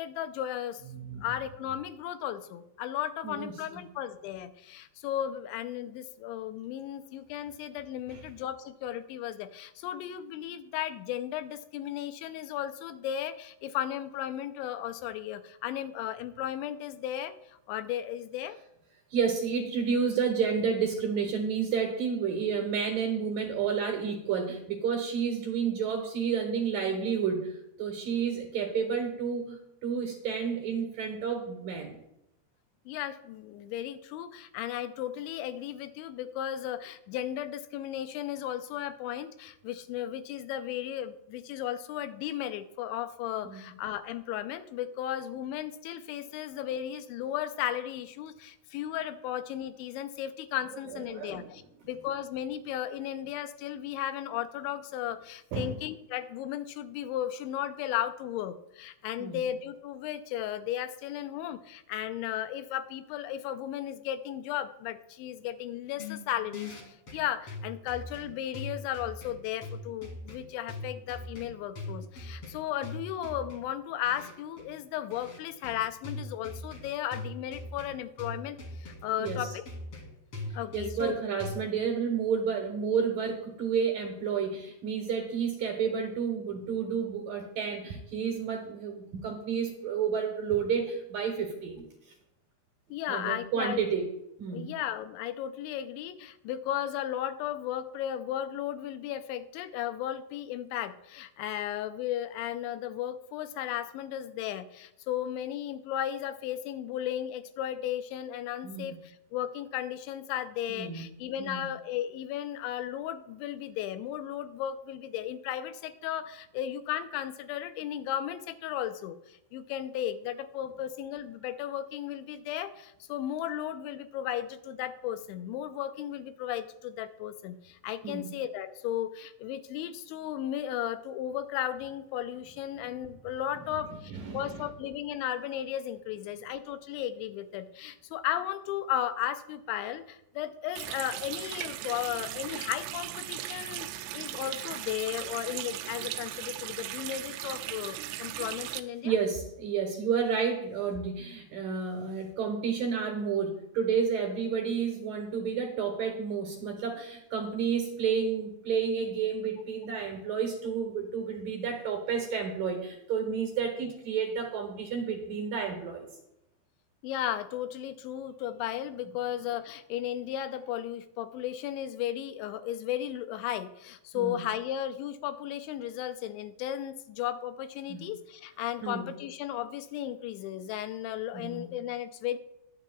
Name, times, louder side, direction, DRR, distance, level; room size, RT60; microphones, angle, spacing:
voice 1, 0.0-0.8 1.2-18.6 32.9-79.6 80.5-81.1 92.9-93.8 94.5-149.1 167.0-182.4, left 11 dB, 85° left, 10 dB, 3.0 m, -35 dB
voice 2, 0.9-1.3 3.2-3.5 8.1-8.2 19.1-32.0 43.4-43.7 51.1-51.5 55.5-55.7 59.2-59.4 79.2-79.5 80.7-91.9 93.1-94.1 94.4-94.7 108.6-108.9 110.7-111.1 111.4-111.6 128.0-128.3 134.1-134.6 149.0-166.1 174.1-174.4 177.9-178.0 178.8-179.1 181.3-181.7, right 6 dB, 65° right, 3 dB, 2.3 m, -31 dB
sound 1, 66.0-81.5, left 2 dB, 40° left, 2.9 m, -41 dB
Water tap faucet, 140.8-148.8, right 14 dB, 85° right, 2.6 m, -38 dB
21.5 x 8.0 x 2.3 m, 0.84 s
omnidirectional pair, 5.2 m